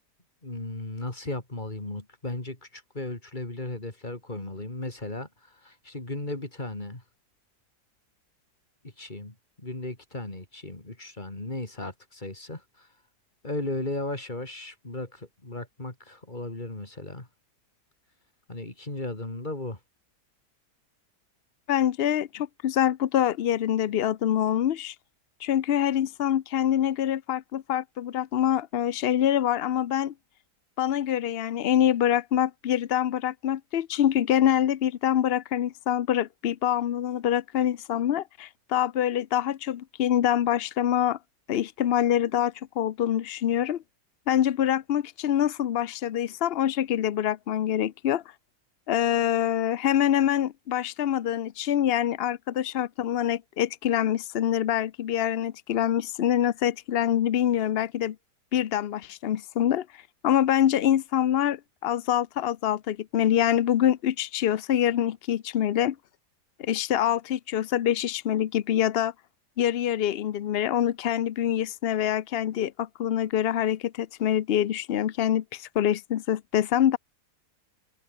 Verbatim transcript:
Imm, nasıl yapmalıyım bunu? Bence küçük ve ölçülebilir hedefler koymalıyım. Mesela işte günde bir tane içeyim, günde iki tane içeyim, üç tane neyse artık sayısı. Öyle öyle yavaş yavaş bırak bırakmak olabilir mesela. Hani ikinci adım da bu. Bence çok güzel. Bu da yerinde bir adım olmuş. Çünkü her insan kendine göre farklı farklı bırakma e, şeyleri var ama ben bana göre yani en iyi bırakmak birden bırakmaktır. Çünkü genelde birden bırakan insan, bırak, bir bağımlılığını bırakan insanlar daha böyle daha çabuk yeniden başlama ihtimalleri daha çok olduğunu düşünüyorum. Bence bırakmak için nasıl başladıysam o şekilde bırakman gerekiyor. Ee, hemen hemen başlamadığın için yani arkadaş ortamından et- etkilenmişsindir. Belki bir yerden etkilenmişsindir. Nasıl etkilendiğini bilmiyorum. Belki de birden başlamışsındır. Ama bence insanlar azalta azalta gitmeli. Yani bugün üç içiyorsa yarın iki içmeli. İşte altı içiyorsa beş içmeli gibi ya da yarı yarıya indirmeli. Onu kendi bünyesine veya kendi aklına göre hareket etmeli diye düşünüyorum. Kendi psikolojisini desem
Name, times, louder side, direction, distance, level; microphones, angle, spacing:
voice 1, 0.4-7.0 8.8-12.9 13.4-17.3 18.5-19.8, left 2 dB, 25° left, 3.9 m, -36 dB
voice 2, 21.7-25.0 25.4-30.1 30.8-41.2 41.5-43.8 44.3-48.2 48.9-58.2 58.5-66.0 66.6-69.1 69.6-77.0, left 10 dB, 65° left, 0.6 m, -25 dB
omnidirectional pair, 1.7 m